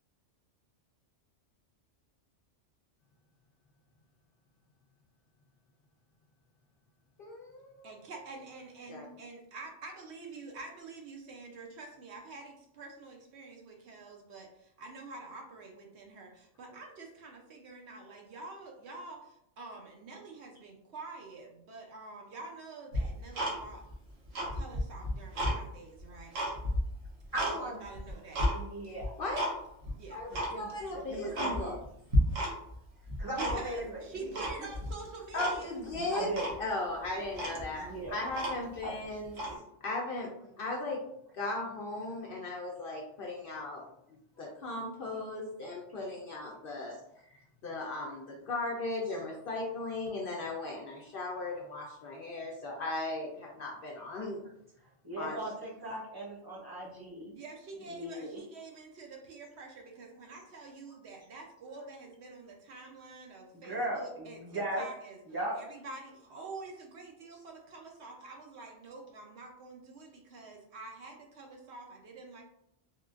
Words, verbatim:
And and and and, yeah. and I, I believe you. I believe you, Sandra. Trust me, I've had ex- personal experience with Kels, but I know how to operate within her. But I'm just kind of figuring out, like y'all, y'all. Um, Nelly has been quiet, but um, y'all know that Nelly bought Color Soft during Fridays, right? I don't know that. Yeah. What? Yeah. I business. Because she put it on social media. Oh, you did? Oh, I didn't know that. Yeah. I haven't been. I haven't. I like got home and I was like putting out the compost and putting out the the um the garbage and recycling, and then I went and I showered and washed my hair. So I have not been on. Yeah, it's on TikTok and it's on I G. Yeah, she gave yeah. she gave into the peer pressure, because when I tell you that that's all that has been on the timeline of Facebook Girl, and TikTok yes, is yep. everybody, oh, it's a great deal for the Color Soft. I was like, nope, I'm not going to do it because I had the Color Soft. I didn't like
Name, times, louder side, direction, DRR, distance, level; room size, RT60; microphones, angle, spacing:
voice 1, 7.2-8.0 8.9-9.1 29.2-29.4 30.1-31.8 35.3-36.3 36.6-39.4 39.8-41.0 41.3-43.8 44.1-46.9 47.3-54.4 55.2-55.4, left 2 dB, 60° left, -2 dB, 0.6 m, -37 dB
voice 2, 7.8-23.8 24.4-26.3 27.3-27.4 27.8-28.4 30.0-30.2 33.4-35.8 57.3-65.2 65.6-72.4, right 3 dB, 65° right, 1 dB, 0.8 m, -47 dB
Tick-tock, 22.9-23.9 24.3-25.6 26.0-27.6 27.9-28.5 29.0-29.5 29.8-29.9 30.3-30.5 30.9-31.0 31.3-32.8 33.0-33.8 34.4-34.9 35.4-35.6 35.9-36.0 36.3-36.6 37.1-37.2 37.3-38.8 39.3-39.6, equal, 90° right, 1.2 m, -32 dB
voice 3, 27.3-27.8 28.5-29.1 30.5-31.8 33.2-34.3 36.1-36.5 37.2-37.3 37.8-38.2 38.8-39.2 44.4-44.5 54.4-54.5 55.0-57.4 57.8-58.4 63.5-64.8 65.3-65.6, right 1 dB, 20° right, -5 dB, 0.7 m, -38 dB
3.7 x 2.4 x 2.4 m, 0.77 s
omnidirectional pair, 1.3 m